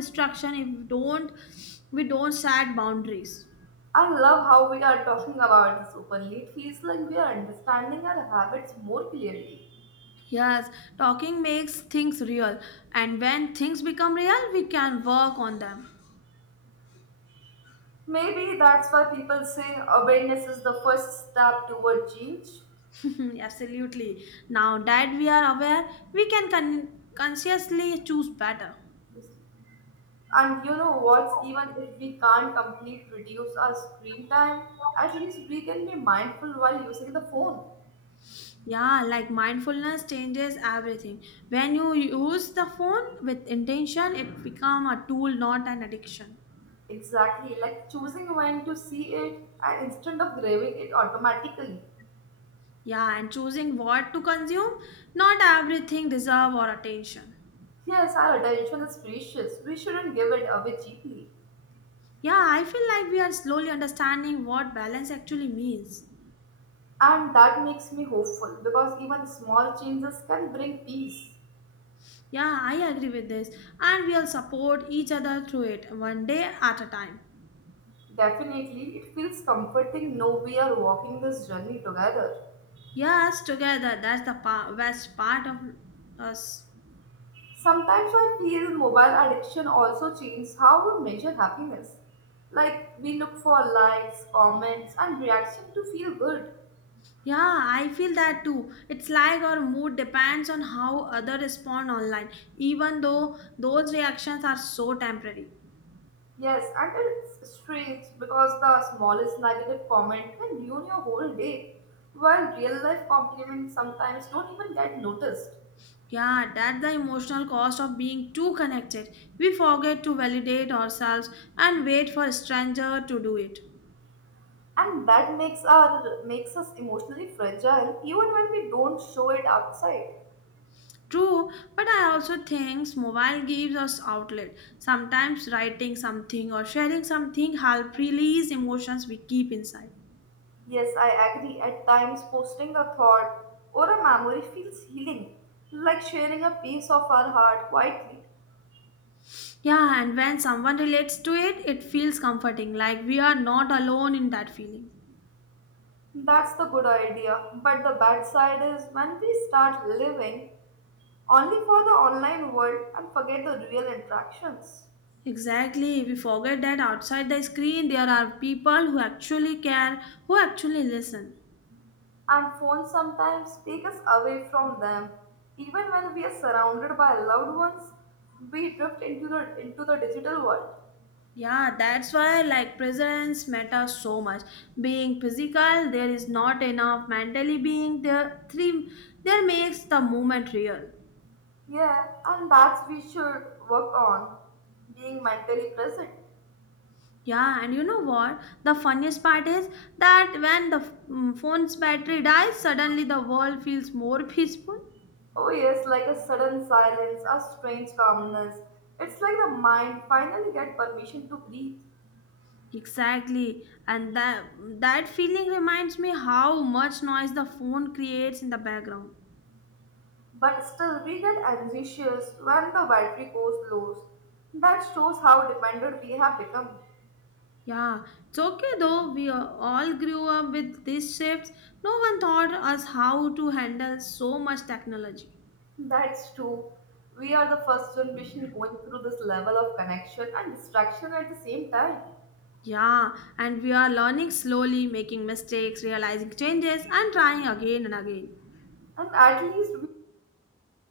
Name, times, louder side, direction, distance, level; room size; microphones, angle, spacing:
voice 1, 0.0-3.4 10.3-15.9 22.9-28.8 31.3-31.4 34.8-34.9 38.3-46.4 52.9-57.3 62.2-65.9 72.3-77.2 83.0-85.8 86.2-86.6 97.3-105.5 116.1-119.1 119.4-123.6 131.1-139.9 149.3-154.9 165.3-171.3 181.4-190.9 197.3-204.8 212.7-213.6 213.9-219.1 227.7-231.5 231.8-235.2 238.2-238.5 242.6-248.3, left 6 dB, 70° left, 0.4 m, -25 dB
voice 2, 3.9-9.4 18.1-21.1 21.4-22.4 30.3-34.6 35.0-37.6 46.9-49.3 49.6-51.8 57.9-61.2 67.0-71.1 78.2-82.3 87.6-91.8 92.5-96.4 106.4-107.2 107.7-111.6 112.2-115.4 124.8-130.1 140.7-143.3 143.7-144.4 144.9-145.3 145.7-148.0 156.1-160.4 161.3-164.6 172.3-175.1 175.6-177.8 178.4-180.7 191.7-194.3 195.0-196.1 205.4-208.5 209.0-211.7 220.4-223.9 224.5-226.8 235.8-236.6 237.2-242.0 249.0-249.9, right 4 dB, 85° right, 0.9 m, -24 dB
11.5 x 6.3 x 5.7 m
head